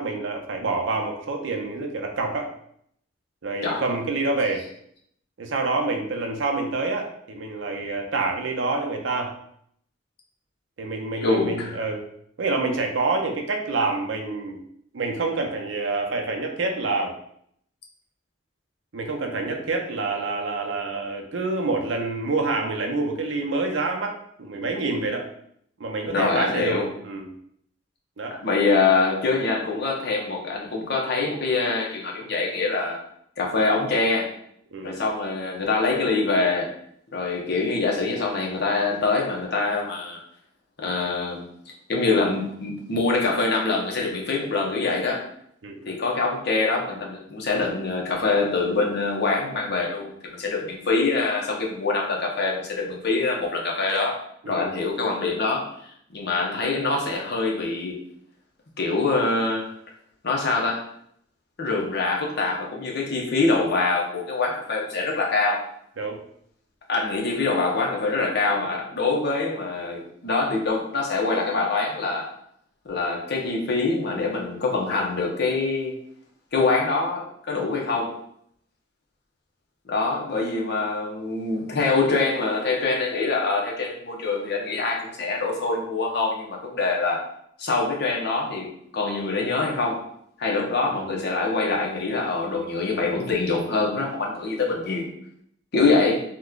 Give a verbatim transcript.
mình là phải bỏ vào một số tiền ví dụ kiểu đặt cọc á, rồi dạ. cầm cái ly đó về. Thì sau đó mình lần sau mình tới á thì mình lại trả cái ly đó cho người ta. Thì mình mình Đúng. mình uh, có nghĩa là mình sẽ có những cái cách làm, mình mình không cần phải phải phải nhất thiết là mình không cần phải nhất thiết là là là, là cứ một lần mua hàng mình lại mua một cái ly mới giá mắc mười mấy nghìn về đó, mà mình có thể bán đều. Ừ. Đó. Bây giờ trước thì anh cũng có thêm một anh cũng có thấy một cái uh, trường hợp như vậy, nghĩa là cà phê ống tre, ừ. rồi xong rồi người ta lấy cái ly về, rồi kiểu như giả sử như sau này người ta tới mà người ta mà uh, giống như là mua cái cà phê năm lần sẽ được miễn phí một lần như vậy đó, ừ. thì có cái ống tre đó người ta cũng sẽ định cà phê từ bên quán mang về luôn, thì mình sẽ được miễn phí uh, sau khi mình mua năm lần cà phê mình sẽ được miễn phí một lần cà phê đó. Rồi anh hiểu cái quan điểm đó, nhưng mà anh thấy nó sẽ hơi bị kiểu uh, nó sao ta, rườm rà phức tạp, và cũng như cái chi phí đầu vào của cái quán cà phê cũng sẽ rất là cao. Đúng. Anh nghĩ chi phí đầu vào của quán cà phê rất là cao, mà đối với mà đó thì đúng, nó sẽ quay lại cái bài toán là là cái chi phí mà để mình có vận hành được cái cái quán đó có đủ hay không đó. Bởi vì mà theo trend mà theo trend anh nghĩ là theo trend môi trường thì anh nghĩ ai cũng sẽ đổ xô đi mua thôi, nhưng mà vấn đề là sau cái trend đó thì còn nhiều người để nhớ hay không, hay lúc đó mọi người sẽ lại quay lại nghĩ là ờ đồ nhựa như vậy vẫn tiện dụng hơn, nó không ảnh hưởng gì tới mình nhiều, kiểu vậy.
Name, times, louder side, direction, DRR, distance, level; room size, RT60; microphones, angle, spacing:
voice 1, 0.0-2.5 3.4-4.6 5.4-9.3 10.8-12.0 12.4-14.6 14.9-17.1 18.9-25.3 25.8-27.3 28.2-28.3 34.7-35.0 45.6-45.7 54.4-54.7 66.0-66.2 90.9-91.1, right 3 dB, 80° right, 3 dB, 0.6 m, -27 dB
voice 2, 11.2-11.9 26.1-26.9 28.4-33.0 33.4-34.3 34.8-36.7 37.1-40.2 40.8-41.4 41.9-45.2 45.9-54.2 54.5-58.0 58.8-59.7 60.2-60.8 61.6-65.6 66.9-72.3 72.8-75.9 76.5-78.1 79.9-87.2 87.6-90.0 90.4-95.1 95.7-96.2, left 3 dB, 60° left, -1 dB, 0.8 m, -24 dB
2.9 x 2.2 x 3.7 m, 0.69 s
head